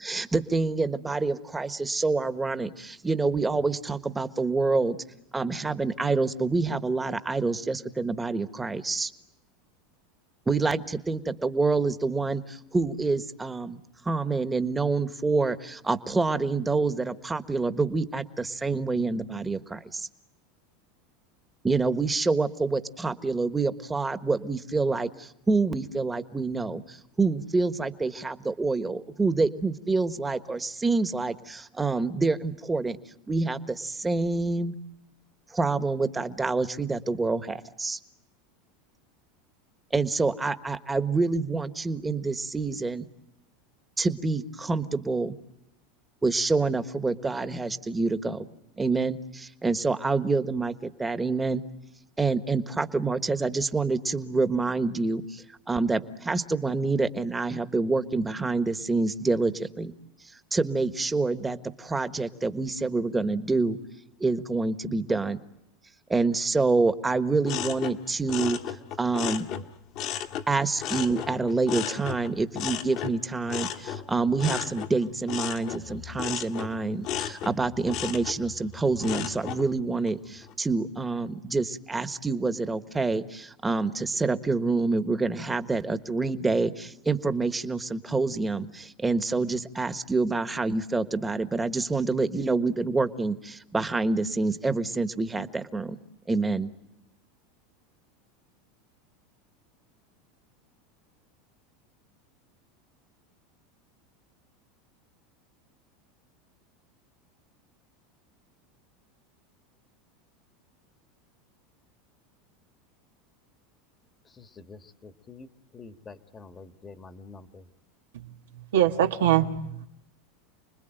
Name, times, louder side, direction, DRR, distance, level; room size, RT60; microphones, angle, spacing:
voice 1, 0.0-5.0 5.3-9.1 10.5-13.8 14.0-20.1 21.6-33.0 33.3-34.7 35.5-38.0 39.9-43.1 44.0-45.4 46.2-48.5 48.8-51.6 52.2-59.9 60.5-63.8 64.2-65.4 66.1-69.5 70.5-96.0 96.3-96.7, right 3 dB, 15° right, 11 dB, 1.4 m, -27 dB
sound 1, 67.4-70.5 70.8-79.6 80.1-80.5, left 10 dB, 55° left, 2.0 m, -34 dB
voice 2, 114.4-115.5 115.7-117.6, left 4 dB, 25° left, 9 dB, 1.5 m, -47 dB
voice 3, 118.7-119.9, right 11 dB, 90° right, 4 dB, 1.5 m, -23 dB
29.5 x 20.5 x 9.1 m, 0.85 s
supercardioid pair, 115°, 0 cm